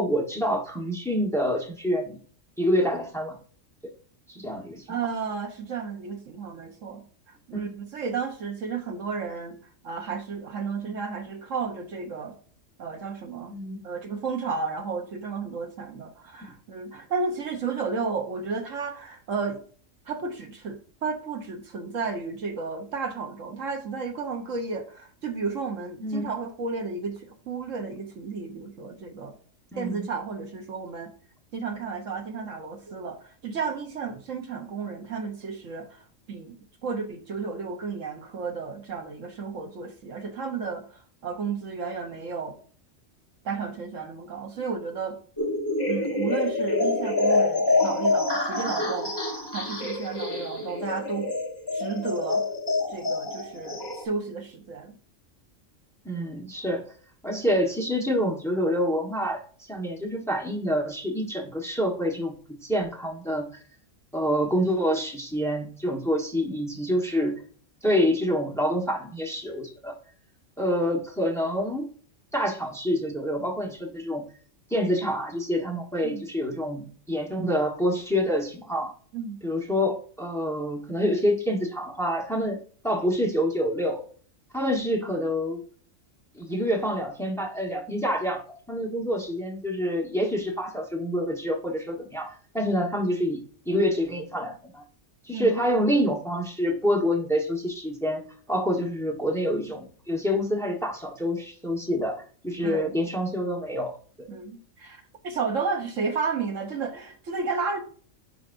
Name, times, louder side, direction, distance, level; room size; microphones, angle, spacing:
voice 1, 0.0-2.2 2.6-3.3 3.8-3.9 4.3-4.8 7.5-7.6 10.8-10.9 13.5-13.8 26.0-26.3 29.7-30.1 56.0-56.8 57.2-59.4 59.7-62.3 62.6-63.5 64.1-67.3 67.8-69.9 70.6-71.9 72.3-74.2 74.7-78.9 79.4-82.6 82.8-84.1 84.5-85.6 86.3-93.4 93.6-94.8 95.3-102.2 102.4-104.0 104.3-104.4, equal, ahead, 1.3 m, -27 dB
voice 2, 4.9-9.6 9.8-12.3 12.8-13.5 13.8-19.6 20.1-29.4 29.8-31.1 31.5-36.6 36.8-42.6 43.4-45.2 45.9-51.3 51.7-52.5 52.9-54.9 76.0-76.2 79.1-79.4 95.3-95.5 95.9-96.0 102.6-102.9 104.3-107.8, right 5 dB, 70° right, 1.5 m, -33 dB
sound 1, 45.4-54.0, left 2 dB, 20° left, 1.1 m, -27 dB
9.9 x 5.1 x 2.6 m
omnidirectional pair, 1.4 m